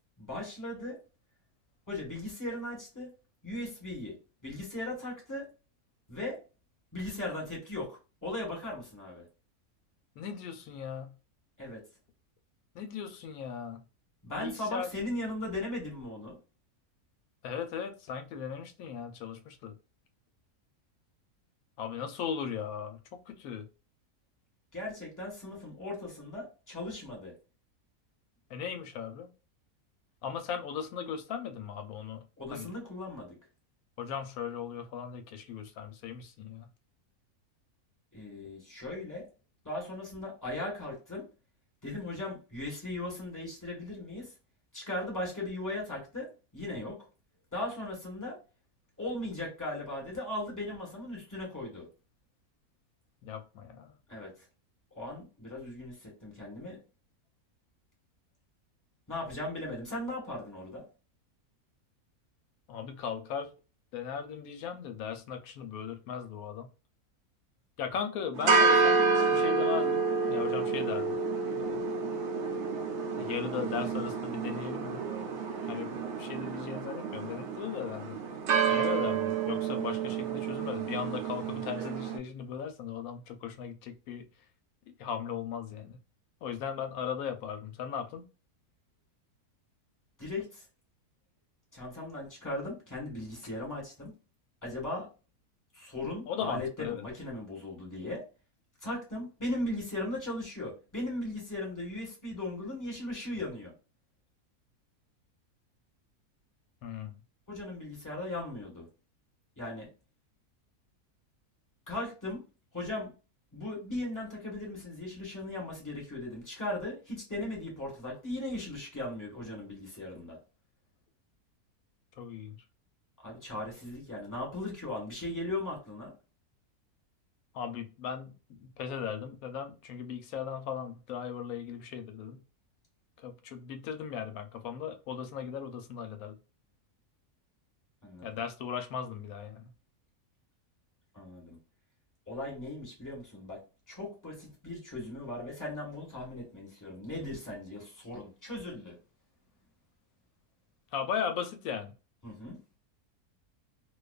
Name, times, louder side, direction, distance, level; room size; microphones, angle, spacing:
voice 1, 0.2-1.0 1.9-3.1 3.4-4.2 4.4-5.4 6.1-6.4 6.9-9.2 11.6-11.8 14.2-16.4 24.7-27.3 32.4-33.4 38.1-39.2 39.6-41.3 41.8-44.3 44.7-46.3 46.5-47.0 47.5-48.4 49.0-51.9 54.1-54.3 54.9-56.8 59.1-60.9 90.2-90.6 91.7-94.1 94.6-95.1 95.7-98.2 98.8-103.7 107.5-108.9 109.6-109.9 111.9-112.4 112.7-113.1 113.5-120.4 123.2-126.1 138.0-138.4 141.1-141.6 142.3-143.6 143.9-149.0 152.2-152.6, left 1 dB, 15° left, 1.2 m, -38 dB
voice 2, 10.2-11.2 12.7-13.8 14.4-14.9 17.4-19.7 21.8-23.7 28.5-29.3 30.2-32.2 32.5-32.7 34.0-36.7 53.2-54.0 62.7-63.5 63.9-66.7 67.8-71.2 71.5-72.0 73.2-75.1 75.7-78.2 78.7-84.3 85.0-86.0 86.4-88.2 96.3-97.0 106.8-107.2 122.2-122.6 127.5-132.4 133.2-136.4 138.2-139.7 150.9-151.9, left 7 dB, 75° left, 1.0 m, -38 dB
sound 1, 68.4-82.2, right 4 dB, 65° right, 0.8 m, -29 dB
2.5 x 2.3 x 2.3 m
omnidirectional pair, 1.6 m